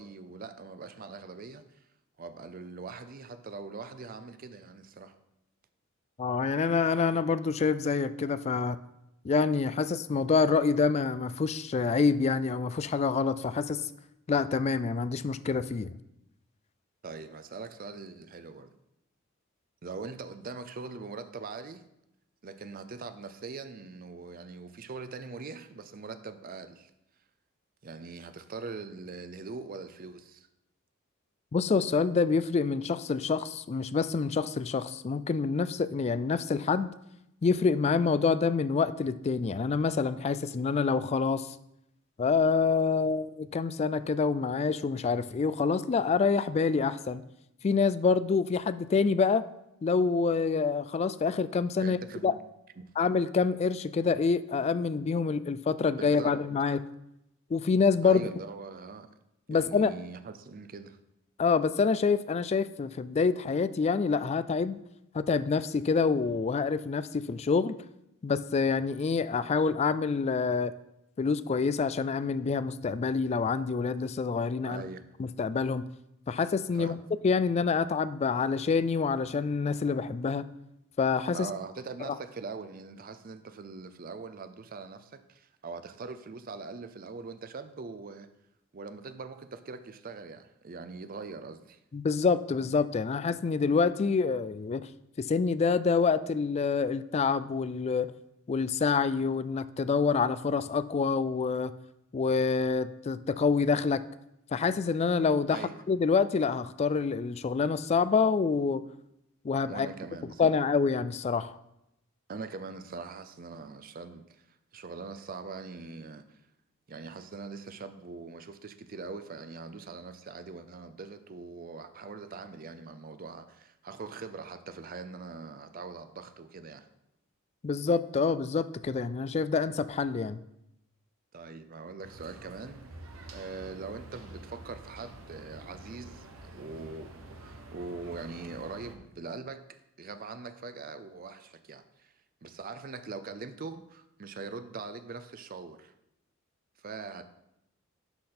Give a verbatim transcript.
ولا ما بقاش مع الاغلبيه وابقى لوحدي، حتى لو لوحدي هعمل كده يعني الصراحه. اه يعني انا انا انا برضو شايف زيك كده. ف يعني حاسس موضوع الرأي ده ما ما فيهوش عيب يعني، او ما فيهوش حاجة غلط. فحاسس لا تمام يعني، ما عنديش مشكلة فيه. طيب هسألك سؤال حلو برضه. لو انت قدامك شغل بمرتب عالي لكن هتتعب نفسيا، ويعني وفي شغل تاني مريح بس المرتب اقل، يعني هتختار ال- الهدوء ولا الفلوس؟ بص، هو السؤال ده بيفرق من شخص لشخص، ومش بس من شخص لشخص. ممكن من نفس يعني نفس الحد يفرق معاه الموضوع ده من وقت للتاني. يعني انا مثلا حاسس ان انا لو خلاص آه كام سنة كده ومعاش ومش عارف ايه وخلاص، لا اريح بالي احسن. في ناس برضو، في حد تاني بقى لو آه خلاص في اخر كام سنة انت يقول في لا اعمل كام قرش كده ايه أأمن بيهم الفترة الجاية بعد بالظبط. الميعاد. وفي ناس ايوه ده برضو. هو بس انا يعني حاسس ان كده. اه بس انا شايف انا شايف في بداية حياتي يعني لا، هتعب هتعب نفسي كده وهقرف نفسي في الشغل. بس يعني ايه، احاول اعمل آه، فلوس كويسة عشان أأمن بيها مستقبلي. لو عندي ولاد لسه صغيرين أأمن ايوه مستقبلهم. فحاسس اني فاهم. منطقي يعني ان انا اتعب علشاني وعلشان الناس اللي بحبها. فحاسس اه هتتعب نفسك في الاول، يعني انت حاسس ان انت في ال... في الاول هتدوس على نفسك، او هتختار الفلوس على الاقل في الاول وانت شاب، و... ولما تكبر ممكن تفكيرك يشتغل يعني يعني يتغير قصدي. بالظبط بالظبط. يعني انا حاسس ان دلوقتي آه، في سني ده ده وقت ال- التعب وال والسعي، وانك تدور على فرص اقوى و وتقوي دخلك. فحاسس ان انا لو ده حصل ايوه لي دلوقتي لا، هختار ال- الشغلانه الصعبه و... وهبقى وانا يعني كمان بس انا مقتنع قوي يعني الصراحه. أنا كمان الصراحه حاسس ان انا اشتغل الشغلانه الصعبه يعني. يعني حاسس ان انا لسه شاب وما شفتش كتير قوي، فيعني هدوس على نفسي عادي وان انا اتضغط واحاول اتعامل يعني مع الموضوع. هاخد خبره حتى في الحياه ان انا اتعود على الضغط وكده يعني. بالظبط اه بالظبط كده. يعني انا شايف ده انسب حل يعني. طيب هقول لك سؤال كمان. آه، لو انت بتفكر في حد آه، عزيز و... ويعني قريب لقلبك غاب عنك فجأة ووحشك يعني، بس عارف انك لو كلمته مش هيرد عليك بنفس الشعور، فهتعمل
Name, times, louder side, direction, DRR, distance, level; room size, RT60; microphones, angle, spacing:
voice 1, 0.0-1.6 2.2-5.2 17.0-18.8 19.8-21.8 22.4-26.9 27.8-30.5 51.8-52.3 52.8-52.9 55.8-56.3 58.0-59.1 59.5-61.0 74.6-75.0 76.7-77.0 81.3-88.3 88.7-91.8 105.5-105.7 109.7-110.6 112.3-114.4 114.7-116.4 116.9-126.9 131.3-132.8 133.3-142.1 142.4-145.9 146.8-147.3, right 4 dB, 45° right, 11 dB, 0.5 m, -42 dB
voice 2, 6.2-8.8 9.2-13.9 14.3-15.9 31.5-36.9 37.4-41.6 42.2-47.2 47.6-49.4 49.8-52.3 53.0-56.8 57.5-58.2 59.5-59.9 61.4-64.8 65.1-67.8 68.2-70.7 71.2-74.8 75.2-75.8 76.3-77.0 77.2-80.4 81.0-81.5 91.9-94.8 95.2-98.1 98.5-101.7 102.1-104.0 104.5-105.6 105.9-108.8 109.4-109.9 110.4-111.6 127.6-130.4, left 5 dB, 30° left, 15 dB, 0.3 m, -27 dB
sound 1, 132.0-138.9, right 2 dB, 85° right, 1.0 m, -48 dB
11.5 x 4.0 x 4.3 m, 0.83 s
head